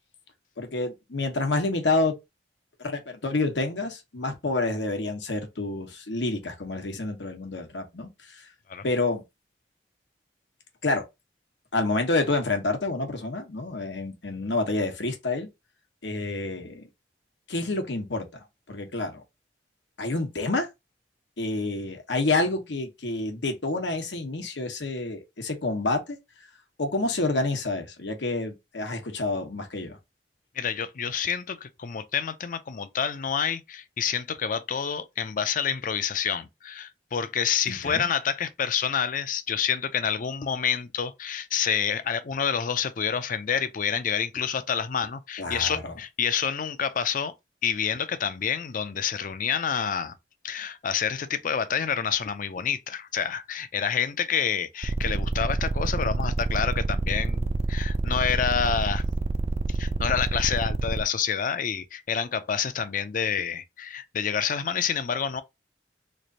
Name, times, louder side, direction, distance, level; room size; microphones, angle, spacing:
voice 1, 0.6-2.1 2.8-8.5 8.8-9.2 10.8-11.1 11.7-15.5 16.0-16.9 17.5-19.2 20.0-20.7 21.4-26.2 26.8-30.0 37.7-38.1 45.4-45.9, left 2 dB, 90° left, 1.0 m, -28 dB
voice 2, 30.5-47.3 47.6-50.1 50.4-59.0 59.7-65.4, left 7 dB, 50° left, 0.5 m, -28 dB
sound 1, 54.8-61.0, right 3 dB, 35° right, 0.3 m, -27 dB
3.2 x 2.5 x 4.0 m
head